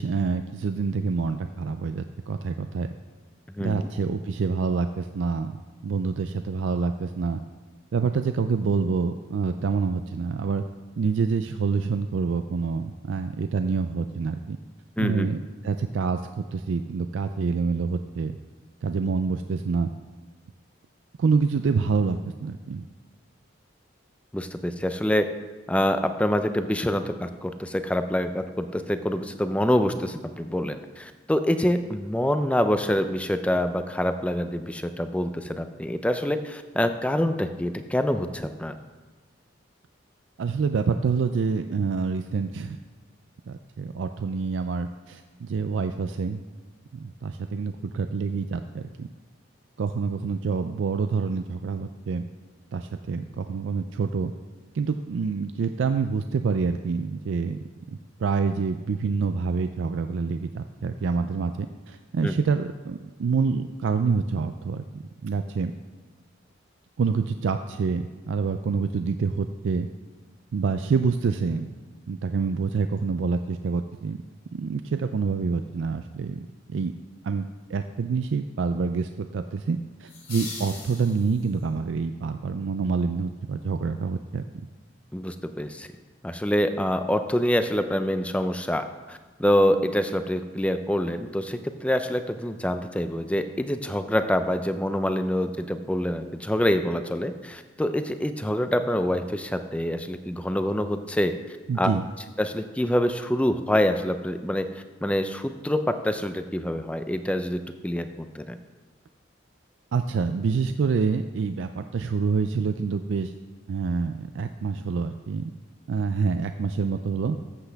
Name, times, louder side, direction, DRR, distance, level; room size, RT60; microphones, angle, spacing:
voice 1, 0.0-2.9 3.6-5.6 5.8-7.4 7.9-10.6 11.0-14.6 15.0-16.2 16.5-18.4 18.8-19.9 21.2-22.8 40.4-42.8 43.5-46.4 46.9-49.1 49.8-52.3 52.7-54.3 54.7-57.6 58.2-65.7 67.0-69.9 70.5-71.7 72.1-74.2 74.5-76.4 76.7-76.9 77.2-84.4 101.7-102.0 109.9-113.3 113.7-115.4 115.9-117.4, right 5 dB, 75° right, 8 dB, 0.4 m, -27 dB
voice 2, 3.5-3.9 15.0-15.3 24.3-25.3 25.7-38.8 62.2-62.4 85.1-85.9 86.2-101.9 102.4-104.7 105.0-108.6, left 1 dB, 5° left, 9 dB, 0.4 m, -26 dB
sound 1, 80.1-81.7, left 3 dB, 50° left, 3.4 m, -40 dB
13.5 x 7.8 x 3.5 m, 1.3 s
head